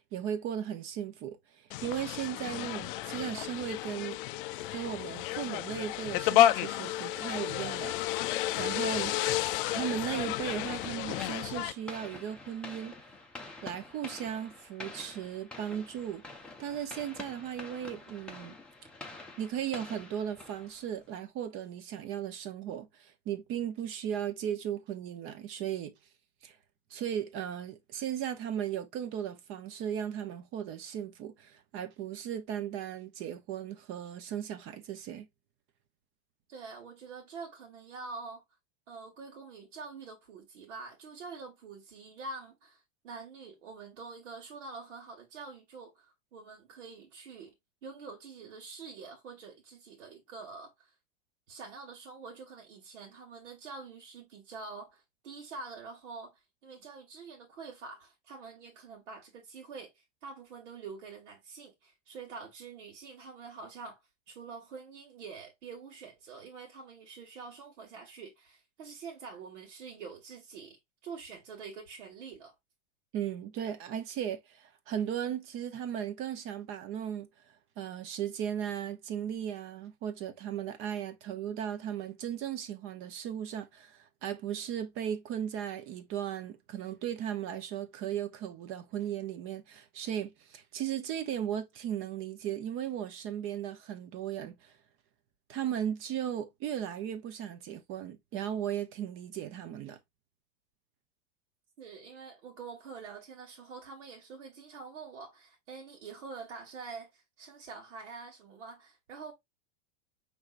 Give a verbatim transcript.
也会过得很幸福。因为现在呢，现在社会跟跟我们父母那一辈的不太一样的，然后他们那一辈的话，他们好像是需要一个婚姻来互相扶持帮助，但是现在的话，因为嗯，你可以有很多的方式来获得你想要的生活，你并不需要借助婚姻来，所以所以呃，线下他们有更多的方式让他们获得幸福，而不是单单结婚和生小孩这些。对，我觉得这可能要呃归功于教育的普及吧，就教育的普及让男女我们都一个受到了很好的教育，就我们可以去拥有自己的事业或者自己的一个想要的生活。就可能以前他们的教育是比较低下的，然后因为教育资源的匮乏，他们也可能把这个机会大部分都留给了男性，所以导致女性他们好像除了婚姻也别无选择，因为他们也是需要生活下去。但是现在我们是有自己做选择的一个权利了。嗯，对，而且很多人其实他们更想把那种呃时间啊、精力啊，或者他们的爱啊，投入到他们真正喜欢的事物上，而不是被困在一段可能对他们来说可有可无的婚姻里面。所以其实这一点我挺能理解，因为我身边的很多人他们就越来越不想结婚，然后我也挺理解他们的。是因为我跟我朋友聊天的时候，他们也是会经常问我，哎，你以后有打算生小孩啊什么吗？然后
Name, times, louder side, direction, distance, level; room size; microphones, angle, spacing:
voice 1, 0.1-4.2 4.7-7.9 8.6-9.2 9.7-12.9 13.6-16.2 16.6-18.5 19.4-25.9 26.4-26.5 26.9-35.3 73.1-77.3 77.8-94.7 95.5-100.0, right 9 dB, 35° right, 0.9 m, -36 dB
sound 1, 1.7-11.7, left 13 dB, 50° left, 0.4 m, -31 dB
sound 2, 9.9-21.1, left 3 dB, 5° left, 0.6 m, -48 dB
voice 2, 36.5-38.4 38.9-47.5 47.8-50.9 51.5-64.0 64.3-72.5 101.8-109.3, right 4 dB, 80° right, 2.0 m, -46 dB
5.5 x 3.4 x 2.6 m
supercardioid pair, 150°, 35 cm